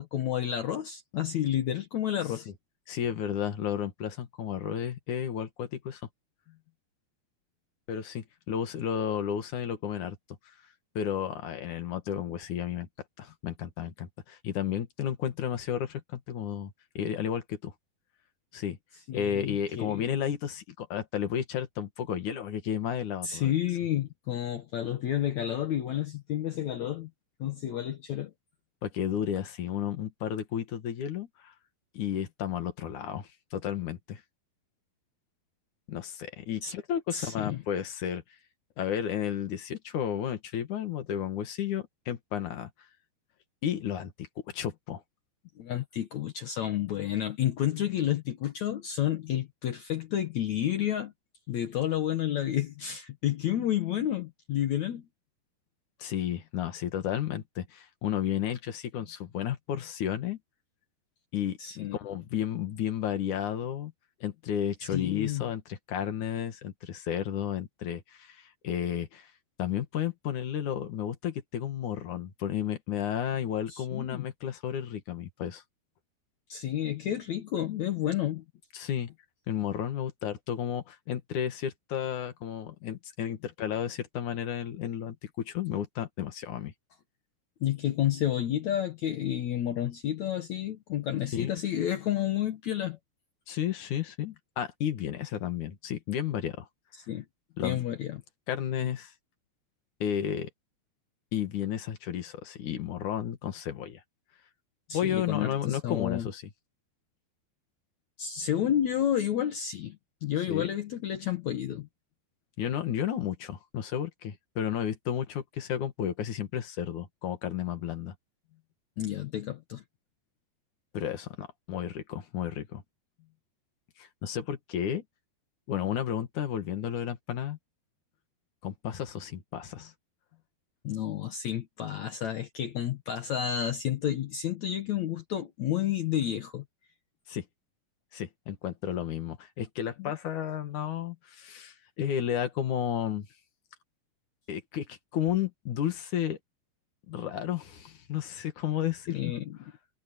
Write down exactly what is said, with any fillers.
como el arroz, así literal como el arroz. Sí, sí, es verdad, lo reemplazan como arroz, es, es igual cuático eso. Pero sí, lo, us- lo, lo usan y lo comen harto. Pero ah, en el mote con huesillo a mí me encanta, me encanta, me encanta. Y también te lo encuentro demasiado refrescante, como, y- al igual que tú. Sí. Eh, Sí, y eh, como viene que heladito así, co- hasta le voy a echar hasta un poco de hielo para que quede más helado todavía. Sí. sí, como para los días de calor, igual en septiembre hace calor, entonces igual es choro. Para que dure así, uno, un par de cubitos de hielo y estamos al otro lado, totalmente. No sé. ¿Y qué otra cosa más Sí. puede ser? A ver, en el dieciocho bueno, choripán, mote con huesillo, empanada. Y los anticuchos, po. Los anticuchos son buenos. Encuentro que los anticuchos son el perfecto equilibrio de todo lo bueno en la vida. Es que es muy bueno, literal. Sí, no, sí, totalmente. Uno bien hecho así con sus buenas porciones y Sí, como bien, bien variado entre sí, chorizo, entre carnes, entre cerdo, entre... eh, también pueden ponerle lo... Me gusta que esté con morrón, porque me, me da igual como una sí, mezcla sobre rica a mí, para eso. sí, es que es rico, es bueno. Sí, el morrón me gusta harto como entre cierta, como en- en intercalado de cierta manera en, en los anticuchos, me gusta demasiado a mí. Y es que con cebollita que, y morroncito así, con carnecita Sí, así, es como muy piola. sí, sí, sí. Ah, y bien esa también, sí, bien variado. Sí, Las bien variado. carnes eh, y vienesa chorizo, así, y morrón con cebolla. Sí, Pollo con no, no, harto no es común, eso sabor. sí. Según yo, igual sí. Yo igual he Sí. visto que le echan pollito. Yo no, yo no mucho, no sé por qué, pero no he visto mucho que sea con pollo, casi siempre es cerdo, como carne más blanda. Ya te capto. Pero eso, no, muy rico, muy rico. No sé por qué. Bueno, una pregunta volviendo a lo de la empanada, ¿con pasas o sin pasas? No, sin pasa. Es que con pasa siento, siento yo que es un gusto muy de viejo. Sí, sí, encuentro lo mismo. Es que las pasas, no, eh, le da como, eh, que- que como un dulce raro, no sé cómo decirlo. Sí,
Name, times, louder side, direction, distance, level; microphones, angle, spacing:
voice 1, 0.0-2.5 19.1-20.1 23.2-27.1 27.4-28.3 36.6-36.7 37.1-37.6 45.6-51.1 51.5-55.0 61.6-62.0 64.8-65.5 73.7-74.3 76.5-78.4 87.6-93.0 97.1-97.2 97.6-98.2 104.9-106.3 108.2-111.9 119.0-119.8 130.8-136.6 140.0-140.1 149.1-149.6, left 11 dB, 75° left, 1.6 m, -30 dB
voice 2, 2.9-6.0 7.9-10.2 10.5-10.6 10.9-12.9 13.2-17.7 18.5-18.8 19.1-23.5 28.8-31.5 31.9-34.2 35.9-38.2 38.8-42.7 43.6-45.0 56.0-60.4 61.3-63.9 64.2-69.3 69.6-75.6 78.7-79.1 79.5-86.7 91.3-91.5 93.5-96.7 97.6-97.8 98.5-99.1 100.0-100.5 101.3-104.0 104.9-106.4 110.5-110.8 112.6-118.1 120.9-122.8 124.0-125.0 125.7-127.6 128.6-129.9 137.3-137.5 138.1-143.3 144.5-146.4 147.1-149.3, left 9 dB, 55° left, 2.7 m, -32 dB
omnidirectional pair, 5.0 m